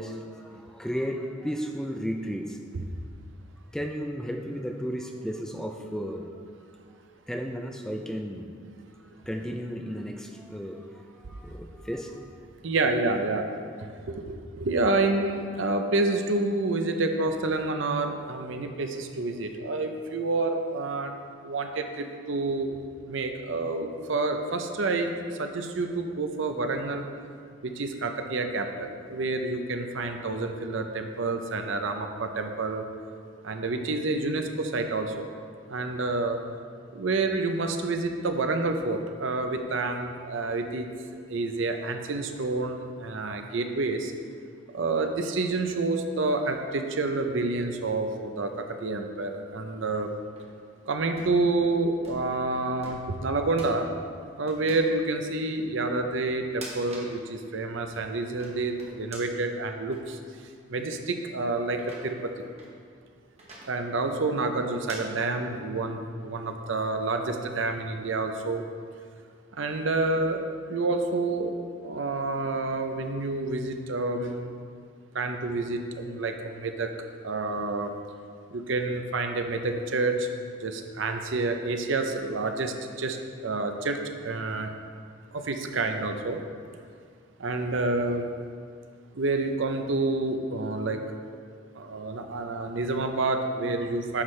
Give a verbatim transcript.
create peaceful retreats. Can you help me with the tourist places of uh, Telangana so I can continue in the next uh, uh, phase? Yeah, yeah, yeah. Yeah, in uh, places to visit across Telangana are uh, many places to visit. Uh, if you are uh, want a trip to make, uh, for first I suggest you to go for Varangal, which is Kakatiya capital, where you can find thousand pillar temples and a Ramappa temple, and which is a UNESCO site also, and uh, where you must visit the Varangal fort uh, with an uh, with its is a ancient stone uh, gateways. Uh, this region shows the architectural brilliance of the Kakatiya Empire. And uh, coming to uh, Nalagonda, uh, where you can see Yadadri temple, which is famous and recently renovated and looks majestic uh, like a Tirupati. And also Nagarjuna Sagar Dam, one one of the largest dam in India also. And uh, you also uh, when you visit um, plan to visit um, like Medak, uh, you can find a Medak church, just Asia, Asia's largest just uh, church uh, of its kind also. And uh, where you come to uh, like uh, uh, Nizamabad, where you find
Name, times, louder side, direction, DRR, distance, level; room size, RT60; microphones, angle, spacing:
voice 1, 0.0-2.6 3.7-6.3 7.3-8.5 9.3-10.8 11.2-12.4, equal, 5° left, 3 dB, 0.3 m, -34 dB
voice 2, 12.6-13.4 14.1-21.1 21.4-22.7 23.1-25.1 25.4-27.0 27.6-32.8 33.4-35.3 35.7-36.4 36.9-40.9 41.1-44.1 44.7-48.5 48.8-50.1 50.9-53.9 54.4-60.2 60.7-61.8 62.0-62.2 63.7-68.6 69.6-71.5 71.8-74.5 75.1-76.9 77.2-77.9 78.5-80.3 80.6-83.2 83.4-84.0 84.2-84.7 85.3-86.4 87.4-88.2 89.2-91.0 91.8-94.2, right 3 dB, 70° right, 5 dB, 0.6 m, -28 dB
sound 1, 49.6-50.4 51.0-51.3 52.0-52.3 52.8-53.1 53.6-53.8 54.5-54.9 55.5-55.6 56.4-57.1 57.6-59.4 59.9-60.0 60.8-60.9 61.7-62.7 63.4-63.7 64.7-65.0, right 2 dB, 30° right, 1.2 m, -46 dB
9.6 x 6.4 x 3.2 m, 2.2 s
head